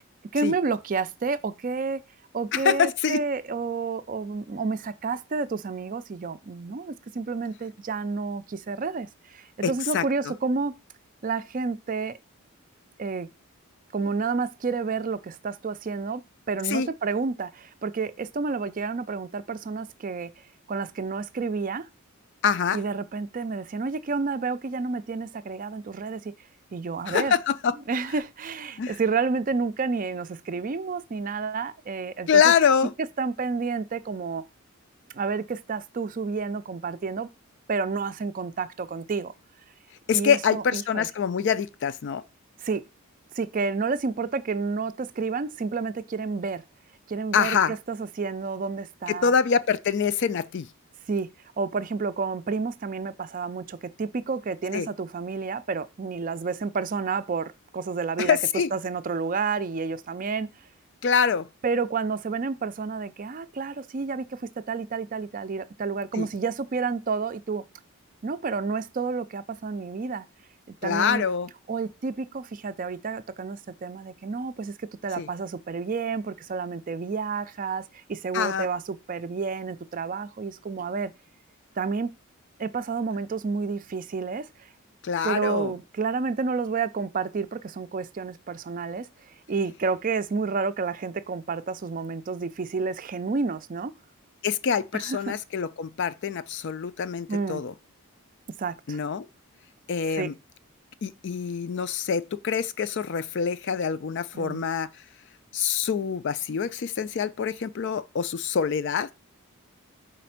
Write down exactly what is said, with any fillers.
¿Qué me Sí. bloqueaste o qué o qué, Sí. este, o o o me sacaste de tus amigos? Y yo, no, es que simplemente ya no quise redes. Entonces, lo curioso, Exacto. cómo la gente, eh, como nada más quiere ver lo que estás tú haciendo, pero no se Sí. pregunta, porque esto me lo llegaron a preguntar personas que con las que no escribía, y Ajá. de repente me decían: "Oye, ¿qué onda? Veo que ya no me tienes agregado en tus redes", y y yo, a ver, si realmente nunca ni nos escribimos ni nada, eh, entonces sí Claro. que están pendiente como a ver qué estás tú subiendo, compartiendo, pero no hacen contacto contigo. Es Y que hay eso, personas híjole. como muy adictas, ¿no? Sí, sí, que no les importa que no te escriban, simplemente quieren ver, quieren ver qué Ajá. estás haciendo, dónde Que estás. todavía pertenecen a ti. Sí, o por ejemplo, con primos también me pasaba mucho, que típico que tienes Sí. a tu familia, pero ni las ves en persona por cosas de la vida, que tú Sí. estás en otro lugar y ellos también. Claro. Pero cuando se ven en persona de que: "Ah, claro, sí, ya vi que fuiste a tal y tal y tal y tal y tal lugar", como Sí. si ya supieran todo y tú: "No, pero no es todo lo que ha pasado en mi vida". También, Claro. o el típico, fíjate, ahorita tocando este tema de que: "No, pues es que tú te la Sí. pasas superbién, porque solamente viajas y seguro te Ajá. va superbién en tu trabajo", y es como, a ver, también he pasado momentos muy difíciles, Claro. pero claramente no los voy a compartir porque son cuestiones personales, y creo que es muy raro que la gente comparta sus momentos difíciles genuinos, ¿no? Es que hay personas que lo comparten absolutamente Mm. todo. Exacto. ¿No? Sí. Em, y y no sé, ¿tú crees que eso refleja de alguna Mm. forma su vacío existencial, por ejemplo, o su soledad?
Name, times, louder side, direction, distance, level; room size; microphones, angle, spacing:
voice 1, 0.3-2.0 2.3-10.7 11.2-12.2 13.0-13.3 13.9-16.2 16.5-20.3 20.7-21.9 22.7-26.3 26.7-27.3 27.9-32.5 33.2-34.4 35.1-37.3 37.7-39.3 40.1-41.1 42.6-42.8 43.3-46.6 47.1-49.3 51.1-51.3 51.6-58.4 58.7-60.5 61.6-67.6 68.2-70.2 70.8-71.2 71.7-81.1 81.8-82.1 82.6-84.7 85.2-93.9 94.9-95.3 97.3-97.6 98.6-99.0 100.1-100.3 104.3-104.6, right 4 dB, 35° right, 0.4 m, -30 dB
voice 2, 2.5-3.2 9.6-10.0 16.7-16.9 22.4-22.8 27.1-27.7 28.8-28.9 32.3-32.9 40.1-42.2 47.3-47.7 49.1-50.7 54.7-54.9 58.2-58.7 61.0-61.5 66.1-66.3 70.8-71.5 75.2-75.3 78.3-78.7 85.0-85.7 94.4-97.7 98.9-99.3 99.9-100.3 101.0-104.9 105.5-109.1, left 7 dB, 55° left, 0.4 m, -25 dB
5.1 x 4.3 x 5.7 m
head